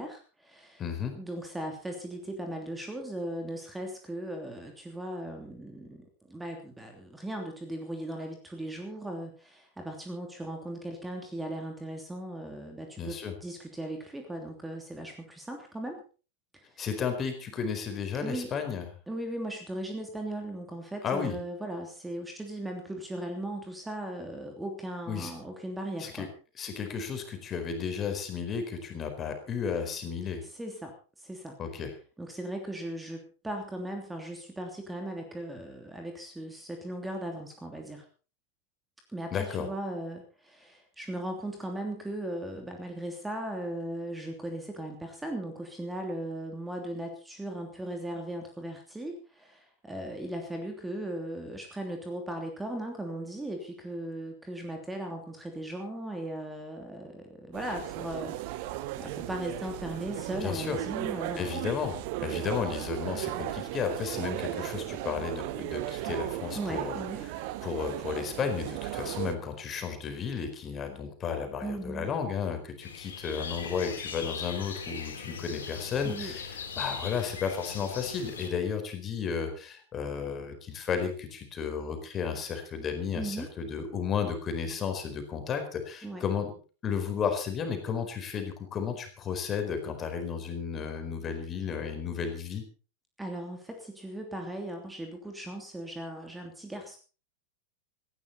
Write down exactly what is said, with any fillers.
Mmh mh. Donc ça a facilité pas mal de choses, heu, ne serait-ce que, heu, tu vois, hem, bah bah, rien, de te débrouiller dans la vie de tous les jours, heu, à partir du moment où tu rencontres quelqu'un qui a l'air intéressant, heu, bah, tu Bien peux sûr. discuter avec lui, quoi, donc heu, c'est vachement plus simple quand même. C'était un pays que tu connaissais déjà, Oui. l'Espagne? Oui, oui, moi je suis d'origine espagnole, donc en fait, Ah oui! heu, voilà, c'est je te dis même culturellement tout ça, heu, Oui, c aucun aucune barrière, c'est quel quoi. c'est quelque chose que tu avais déjà assimilé, que tu n'as pas eu à assimiler? C'est ça, c'est ça. OK. Donc c'est vrai que je je pars quand même, enfin je suis partie quand même avec, heu, avec ce cette longueur d'avance, quoi, on va dire. Mais après, tu D'accord. vois, heu, je me rends compte quand même que, heu, bah, malgré ça, heu, je connaissais quand même personne. Donc au final, heu, moi de nature un peu réservée, introvertie, heu, il a fallu que, heu, je prenne le taureau par les cornes, hein, comme on dit et puis que que je m'attelle à rencontrer des gens et heu, voilà pour, heu, bah, pour pas rester enfermée seule à Bien la sûr, maison, heu, voilà. évidemment, évidemment, l'isolement, c'est compliqué. Après, c'est même quelque chose tu parlais de de quitter la France pour, Ouais, heu, ouais. pour, heu, pour l'Espagne, mais de toute façon, même quand tu changes de ville et qu'il y a donc pas la barrière Mmh de la mh. langue, hein, que tu quittes, heu, un endroit et que tu vas dans un autre où tu ne connais personne, Oui. bah, voilà, c'est pas forcément facile et d'ailleurs tu dis, heu heu, qu'il fallait que tu te recrées un cercle d'amis, un Mmh mh. cercle de au moins de connaissances et de contacts. Ouais. Comment le vouloir, c'est bien, mais comment tu fais du coup? Comment tu procèdes quand tu arrives dans une, heu, nouvelle ville et une nouvelle vie? Alors en fait, si tu veux, pareil, hein, j'ai beaucoup de chance, heu, j'ai un j'ai un petit garç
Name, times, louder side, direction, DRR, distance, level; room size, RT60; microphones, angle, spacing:
voice 1, 0.0-0.8 1.2-16.0 16.5-16.6 18.2-18.5 19.1-26.3 30.4-31.6 32.2-38.0 39.1-61.5 66.5-67.3 71.6-72.1 76.0-76.3 83.1-83.5 86.0-86.2 93.2-97.0, right 1 dB, 5° right, 3 dB, 3.0 m, -38 dB
voice 2, 0.8-1.2 13.0-13.3 16.8-18.9 21.0-21.4 25.1-25.3 26.0-26.3 26.6-30.4 31.6-31.9 39.3-39.7 60.4-60.8 61.4-86.5 86.8-92.7, left 6 dB, 25° left, 6 dB, 4.5 m, -33 dB
sound 1, 57.5-69.4, right 15 dB, 45° right, 1.3 m, -36 dB
sound 2, 72.8-78.5, left 6 dB, 65° left, 3.5 m, -40 dB
18.5 x 15.0 x 4.2 m, 0.37 s
figure-of-eight pair, 90°, 0 cm